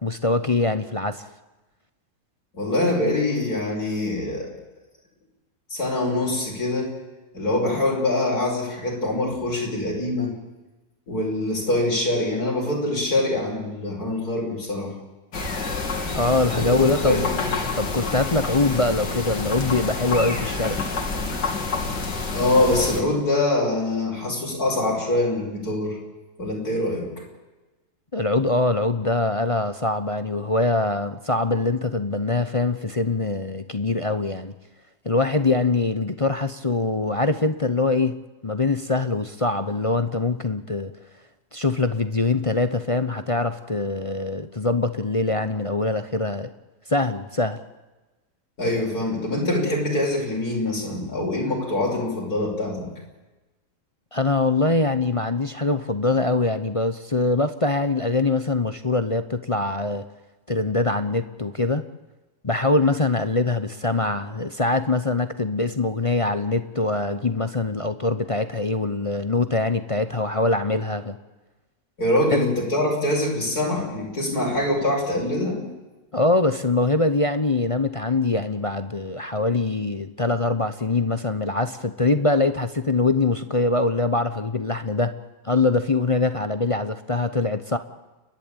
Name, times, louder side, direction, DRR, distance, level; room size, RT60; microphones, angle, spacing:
voice 1, 0.0-1.2 16.1-17.3 17.8-20.8 28.1-34.5 35.0-38.2 38.4-40.9 41.5-46.5 46.9-47.6 54.1-60.1 60.5-61.8 62.4-71.2 76.1-85.1 85.4-87.8, left 2 dB, 30° left, 10 dB, 0.6 m, -23 dB
voice 2, 2.5-4.5 5.7-6.9 7.3-10.3 11.1-15.0 16.5-17.5 22.3-26.0 26.4-27.1 48.6-52.9 72.0-75.6, left 1 dB, 60° left, -1 dB, 6.4 m, -24 dB
sound 1, 15.3-23.0, left 3 dB, 85° left, 3.2 m, -28 dB
30.0 x 11.0 x 8.8 m, 1.1 s
omnidirectional pair, 1.8 m